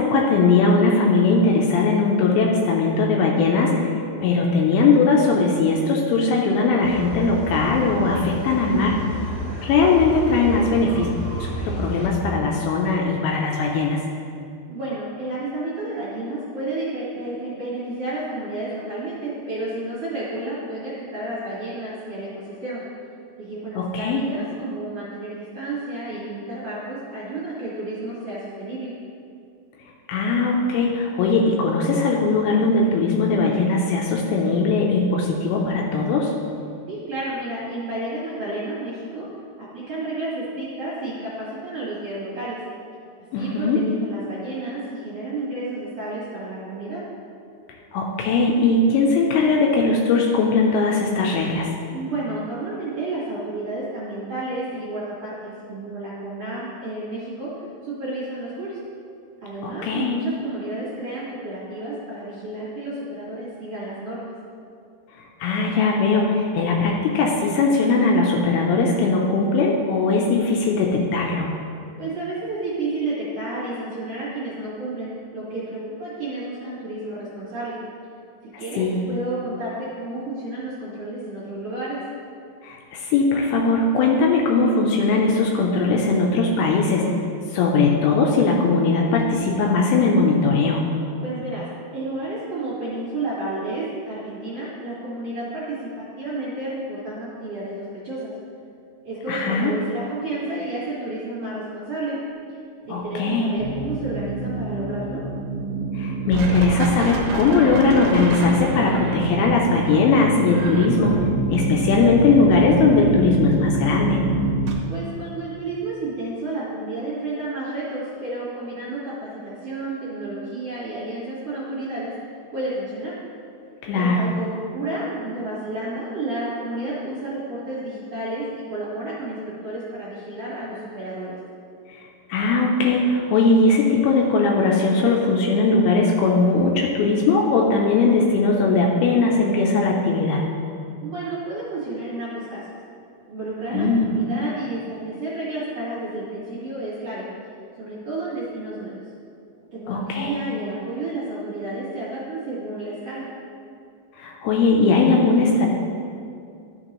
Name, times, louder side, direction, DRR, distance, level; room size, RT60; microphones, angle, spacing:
voice 1, 0.0-3.9 4.2-9.0 9.6-11.1 11.4-11.5 11.8-14.0 23.8-24.2 30.1-36.3 43.3-43.8 47.9-51.7 59.6-60.2 65.4-71.5 78.8-79.0 82.6-82.8 83.1-87.1 87.5-90.9 99.3-99.7 102.9-103.5 105.9-111.1 111.5-114.3 123.8-124.3 132.3-140.4 143.7-144.1 149.9-150.3 154.2-155.7, left 3 dB, 80° left, -1 dB, 3.1 m, -19 dB
sound 1, 6.8-12.1, right 1 dB, 50° left, 1.4 m, -31 dB
voice 2, 14.7-22.8 23.4-28.9 36.9-39.2 39.6-42.6 43.3-47.0 51.9-57.5 57.8-58.8 59.4-64.3 72.0-77.8 78.6-82.0 91.2-91.6 91.9-95.9 96.2-98.3 99.0-102.2 102.9-105.2 114.9-122.1 122.5-123.1 123.9-129.4 129.6-131.3 141.0-142.6 143.3-147.3 147.8-148.9 149.7-153.3, right 2 dB, 70° right, -9 dB, 1.4 m, -31 dB
sound 2, 103.6-114.7, right 2 dB, 85° right, 2.0 m, -26 dB
11.5 x 6.8 x 3.0 m, 2.4 s
omnidirectional pair, 5.7 m